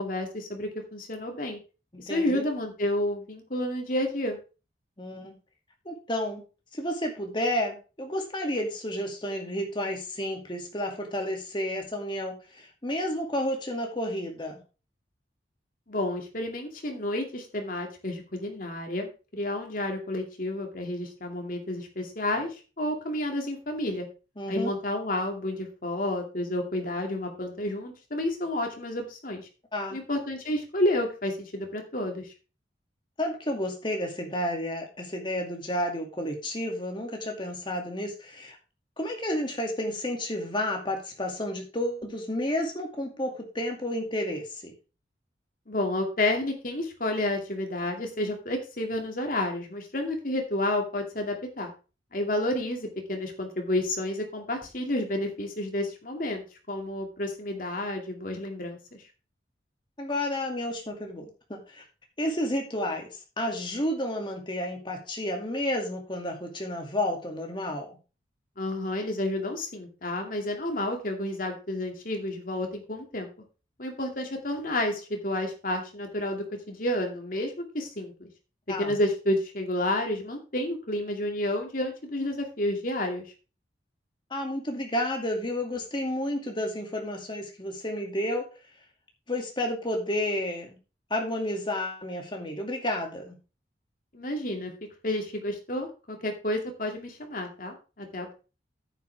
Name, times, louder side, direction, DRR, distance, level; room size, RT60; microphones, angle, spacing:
voice 1, 0.0-1.6 2.0-4.4 15.9-24.1 24.5-29.4 29.9-32.3 45.7-51.7 52.1-58.8 68.6-73.3 73.8-78.3 78.7-83.3 94.1-94.7 95.0-98.3, left 1 dB, 50° left, 2 dB, 2.4 m, -30 dB
voice 2, 1.9-2.5 5.0-5.3 5.8-6.4 6.7-14.6 24.4-24.7 29.7-30.0 33.2-38.6 39.0-44.7 60.0-61.8 62.2-68.0 78.7-79.0 84.3-88.5 89.3-90.8 91.1-93.3, left 1 dB, 25° left, 2 dB, 2.3 m, -31 dB
9.8 x 9.2 x 3.5 m, 0.33 s
head